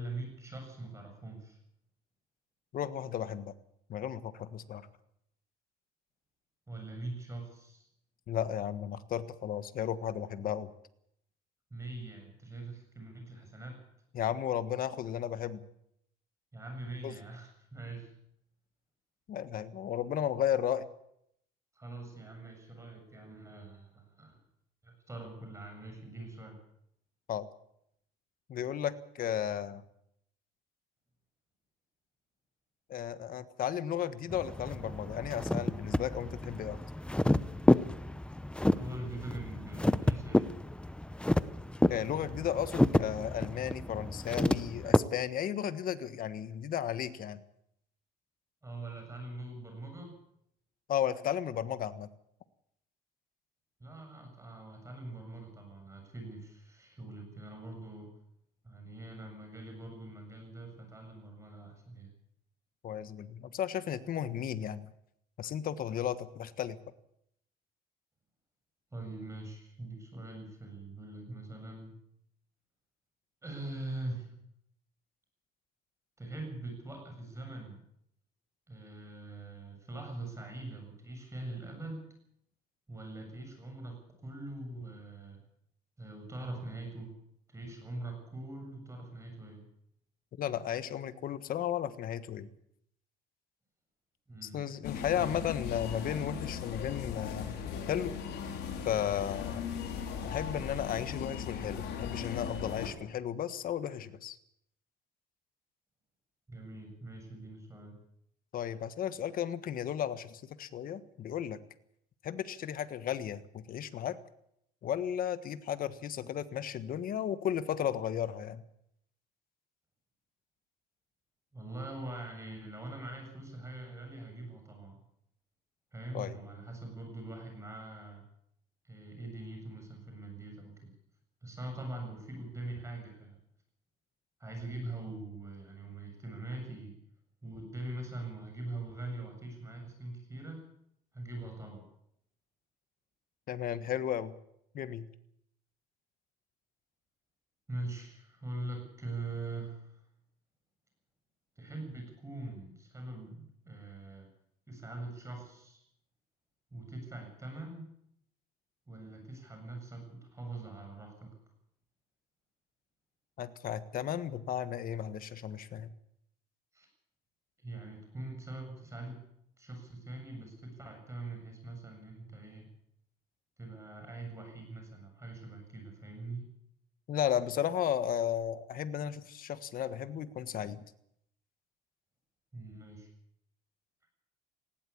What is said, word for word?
ولا مية شخص ما تعرفهمش. روح واحدة بحبها من غير ما أفكر بصراحة. ولا مية شخص. لا يا عم، أنا اخترت خلاص، هي روح واحدة بحبها قلت. مية، انت شايف كمية الحسنات. يا عم وربنا هاخد اللي أنا بحبه. يا عم مية بص، يا عم. ماشي. لا لا لا، وربنا ما مغير رأيي. خلاص يا عم، ماشي رأيك يا عم. احترم كل عام. ماشي، اديني سؤال. حاضر. بيقول لك آه، آه، آه، تتعلم لغة جديدة ولا تتعلم برمجة؟ يعني أسهل بالنسبة لك أو أنت تحب إيه أكتر؟ هو الفيديو بالنسبة لي. آه، لغة جديدة أقصد آه، ألماني، فرنساوي، أسباني، أي لغة جديدة يعني جديدة عليك يعني. اه، ولا اتعلم لغة برمجة. أه، ولا تتعلم البرمجة عامة. لا لا، أتع- هتعلم برمجة طبعا، هتفيدني في شغلي وكده. أنا برضو يعني إيه، أنا مجالي برضو المجال ده، فأتعلم برمجة أحسن يعني. كويس جدا. أنا بصراحة شايف إن الاتنين مهمين يعني، بس أنت وتفضيلاتك بتختلف بقى. طيب ماشي، أديك سؤال في ال- بيقول لك مثلا أه تحب توقف الزمن أه في لحظة سعيدة وتعيش فيها للأبد، ولا تعيش عمرك كله أه أه وتعرف نهايته؟ تعيش عمرك كله وتعرف نهايته إيه؟ لا لا، أعيش عمري كله بصراحة ولا في نهايته إيه. بس مم. الحياة عامة ما بين وحش وما بين آه، حلو. فأحب إن أنا أعيش الوحش والحلو، ما أحبش إن أنا أفضل عايش في الحلو بس أو الوحش بس. جميل، ماشي اديني سؤال. طيب هسألك سؤال كده ممكن يدل على شخصيتك شوية. بيقول لك تحب تشتري حاجة غالية وتعيش معاك، ولا تجيب حاجة رخيصة كده تمشي الدنيا وكل فترة تغيرها يعني؟ والله هو يعني لو أنا معايا فلوس الحاجة غالية هجيبها طبعا. فاهم، طيب. وعلى حسب برضو الواحد معاه آه، ايه دنيته مثلا في الماديات او كده. بس انا طبعا لو في قدامي حاجة عايز اجيبها ويعني ومن اهتماماتي، وقدامي مثلا وهجيبها وغالية وهتعيش معايا سنين كتيرة، هجيبها طبعا. تمام، حلو أوي. جميل. ماشي، اقول لك أه تحب تكون سبب أه إسعادة شخص وتدفع الثمن، ولا تسحب نفسك وتحافظ على راحتك؟ أدفع التمن بمعنى إيه؟ معلش عشان مش فاهم. يعني تكون سبب في سعادة شخص تاني بس تدفع الثمن، من حيث مثلا إن أنت إيه، تبقى قاعد وحيد مثلا أو حاجة شبه كده، فاهمني؟ لا لا بصراحة، آه، أحب إن أنا أشوف الشخص اللي أنا بحبه يكون سعيد. مم، ماشي.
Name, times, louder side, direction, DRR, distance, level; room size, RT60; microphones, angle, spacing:
voice 1, 0.0-1.6 6.7-7.9 11.7-13.8 16.5-18.1 21.7-24.4 24.8-26.6 38.7-40.5 48.6-50.1 53.8-58.1 58.6-62.1 68.9-71.9 73.4-74.4 76.2-77.8 78.7-82.1 82.9-85.4 86.0-87.1 87.5-89.7 94.3-94.6 95.2-95.4 106.5-108.0 121.5-125.0 125.9-128.2 128.8-130.9 131.4-133.4 134.4-136.9 137.4-140.6 141.1-141.9 147.7-150.0 151.6-154.3 154.7-155.8 156.7-157.9 158.9-161.3 166.7-166.9 167.6-169.3 169.6-172.7 173.6-176.5 182.5-183.1, right 2 dB, 15° right, 3 dB, 7.5 m, -43 dB
voice 2, 2.7-3.5 3.9-4.9 8.3-10.7 14.1-15.6 17.0-17.1 19.3-20.9 27.3-27.5 28.5-29.8 32.9-36.8 41.9-47.4 50.9-52.1 62.8-64.9 65.4-66.8 90.4-92.5 94.4-97.5 97.9-98.1 98.8-99.7 100.2-104.4 108.5-111.6 112.2-114.2 114.8-118.6 126.1-126.4 143.5-144.3 144.7-145.1 163.4-165.9 177.1-180.8, left 10 dB, 55° left, 13 dB, 1.5 m, -34 dB
sound 1, 34.3-45.0, left 1 dB, 5° left, 0.8 m, -30 dB
sound 2, 94.8-102.9, left 7 dB, 80° left, 4.3 m, -38 dB
19.5 x 17.0 x 8.6 m, 0.74 s
cardioid pair, 110°, 17 cm